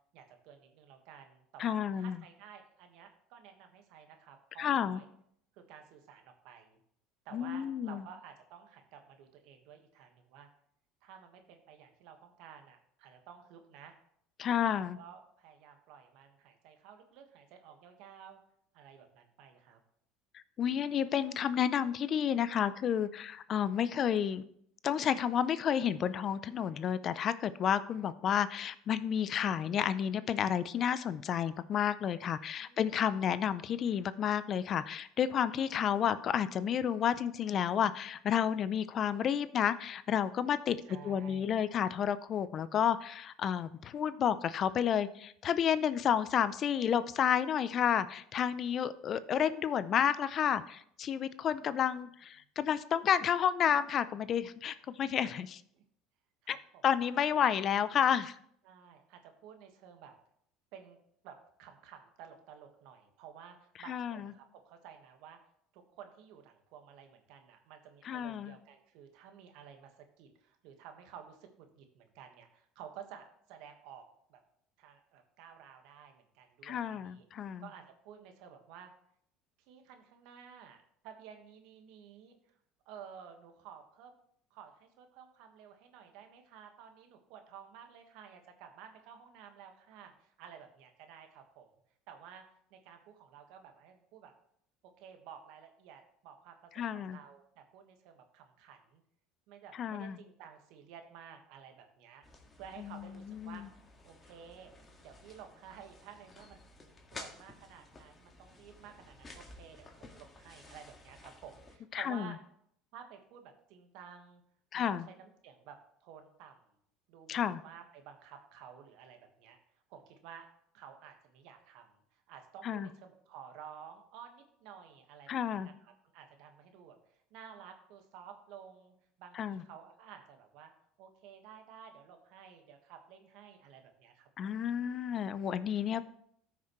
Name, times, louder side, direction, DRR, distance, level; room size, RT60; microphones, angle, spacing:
voice 1, 0.1-5.1 5.5-6.8 7.2-10.5 11.0-14.0 14.8-18.4 18.7-19.8 32.6-32.8 40.8-41.5 54.6-54.8 55.8-55.9 56.4-57.4 58.6-60.1 60.7-61.0 61.2-65.4 65.7-74.4 74.8-77.3 77.6-78.9 79.7-82.3 82.8-84.2 84.5-91.7 92.1-92.4 92.7-94.3 95.0-99.0 99.5-102.2 102.6-103.7 104.0-104.7 105.0-106.6 107.1-112.4 112.9-114.4 114.7-116.8 117.1-119.6 119.9-120.5 120.7-130.7 131.0-134.5, right 8 dB, 70° right, 5 dB, 1.5 m, -53 dB
voice 2, 1.6-2.2 4.6-5.0 7.3-8.0 14.4-15.0 20.3-24.4 24.8-55.6 56.5-56.6 56.8-58.4 63.9-64.3 68.0-68.5 76.6-77.7 96.8-97.2 99.8-100.2 102.8-103.0 103.3-103.7 111.9-112.3 114.7-115.1 117.3-117.6 122.6-122.9 125.3-125.7 129.4-129.6 134.4-136.1, left 9 dB, 45° left, 15 dB, 0.5 m, -31 dB
sound 1, 102.2-111.8, left 2 dB, 25° left, 1.8 m, -54 dB
13.5 x 6.0 x 3.1 m, 0.69 s
supercardioid pair, 90°, 0 cm